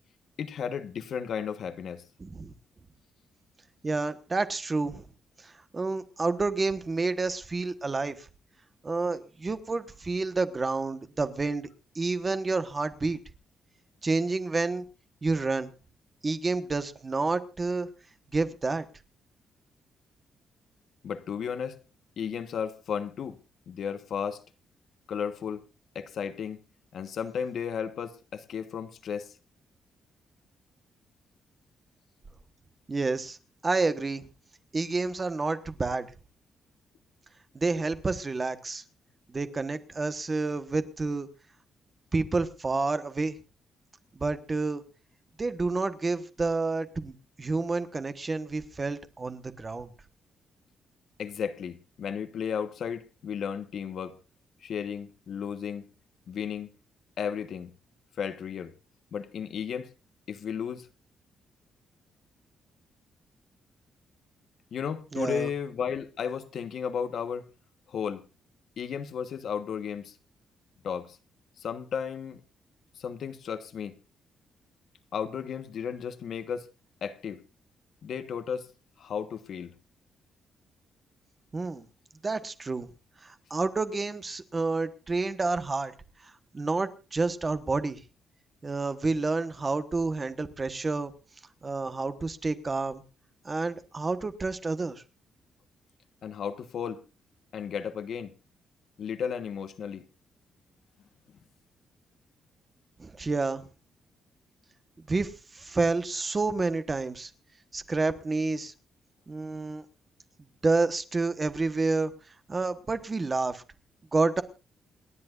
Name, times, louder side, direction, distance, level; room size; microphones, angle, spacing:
voice 1, 0.4-2.0 21.0-21.8 22.2-23.4 23.7-24.4 25.1-25.6 25.9-26.6 26.9-29.3 51.2-54.1 54.6-55.9 56.3-56.7 57.2-57.7 58.2-58.7 59.1-59.9 60.3-60.9 64.7-67.5 67.9-68.2 68.8-70.2 70.8-71.2 71.6-72.4 73.0-74.0 75.1-76.7 77.0-77.4 78.0-78.7 79.0-79.7 96.2-97.0 97.5-98.3 99.0-100.0, left 7 dB, 55° left, 1.3 m, -34 dB
voice 2, 2.2-2.5 3.8-5.0 5.4-8.3 8.8-11.7 11.9-13.2 14.0-14.8 15.2-15.7 16.2-17.9 18.3-18.8 32.9-33.4 33.6-34.2 34.7-36.1 37.5-38.8 39.3-41.3 42.1-43.4 44.1-44.8 45.4-49.9 65.1-65.5 81.5-81.9 82.2-82.9 83.2-85.9 86.5-88.0 88.6-91.1 91.6-93.0 93.4-95.0 103.0-103.6 105.1-107.3 107.7-108.7 109.3-109.8 110.6-112.1 112.5-113.6 114.1-114.4, right 3 dB, 20° right, 1.2 m, -29 dB
28.5 x 10.5 x 2.5 m
cardioid pair, 170°, 0 cm